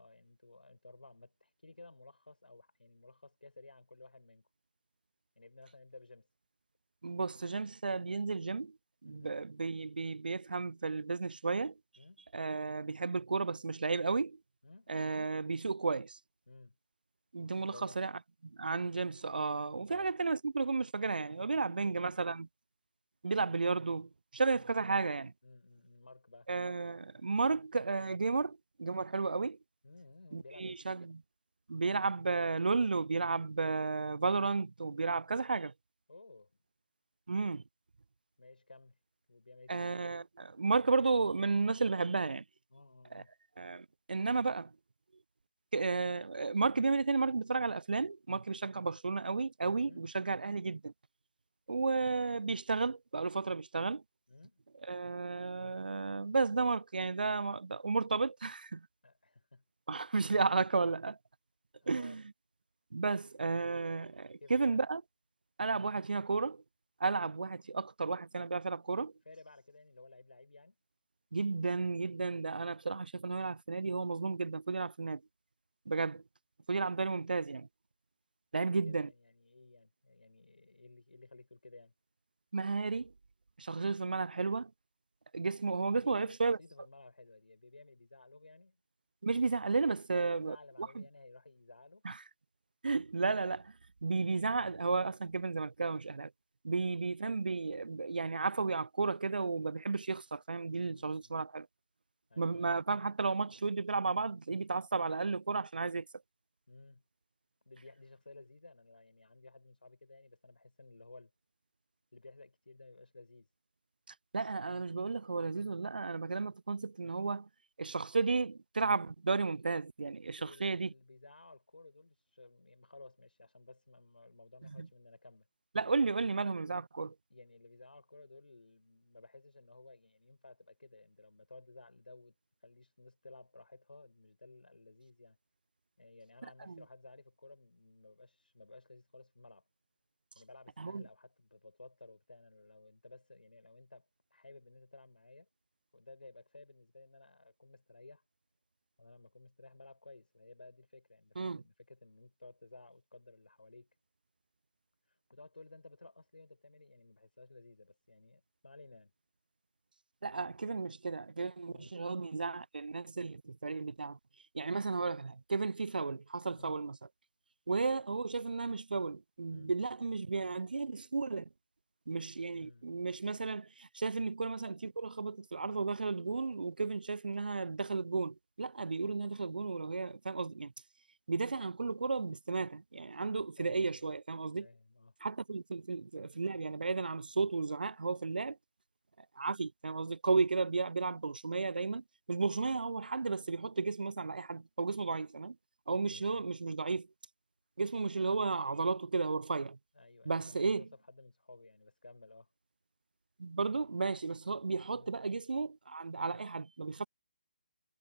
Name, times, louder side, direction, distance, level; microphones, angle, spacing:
voice 1, 0.0-4.5 5.4-6.3 9.0-9.4 12.0-12.3 14.6-14.9 16.5-16.8 17.6-18.0 19.9-20.1 21.8-22.4 24.5-24.7 25.4-26.5 29.8-30.8 36.1-36.5 38.4-39.0 39.3-39.9 42.7-43.3 49.8-50.1 54.3-54.6 59.0-59.6 61.8-62.2 64.4-64.8 69.3-70.8 78.6-81.9 86.0-88.8 90.1-92.0 96.8-97.0 100.8-101.5 102.3-102.7 106.7-107.0 107.7-111.3 112.1-113.5 120.4-125.5 127.3-132.3 132.6-135.4 136.0-139.7 140.4-145.5 145.9-148.2 149.0-153.9 155.1-159.1 161.7-161.9 166.6-166.8 169.5-169.7 172.5-172.9 183.6-184.1 184.6-185.2 196.0-196.5 199.9-202.5 204.9-205.1, left 2 dB, 70° left, 5.5 m, -55 dB
voice 2, 7.0-8.8 9.0-11.7 12.3-14.4 14.9-16.2 17.3-18.1 18.4-22.5 23.2-25.3 26.5-29.6 30.3-31.2 31.7-35.7 37.3-37.6 39.7-42.4 43.1-43.2 43.6-44.7 45.7-50.9 51.7-54.0 54.9-58.9 59.9-61.2 61.9-62.2 62.9-65.0 65.6-66.6 67.0-69.1 71.3-75.2 75.9-76.2 76.7-77.7 78.5-79.1 82.5-83.1 83.6-84.7 85.3-86.6 89.2-91.0 92.0-92.2 92.8-93.8 94.0-96.3 96.6-101.7 102.4-106.1 114.3-117.5 117.8-120.9 124.6-124.9 125.8-127.1 136.7-136.8 140.8-141.0 151.4-151.6 160.2-164.2 164.5-167.0 167.7-171.5 172.1-180.7 181.3-184.7 185.2-188.6 189.2-195.6 195.9-197.1 197.8-199.8 200.3-200.9 203.4-207.1, right 4 dB, 70° right, 0.4 m, -33 dB
figure-of-eight pair, 145°, 5 cm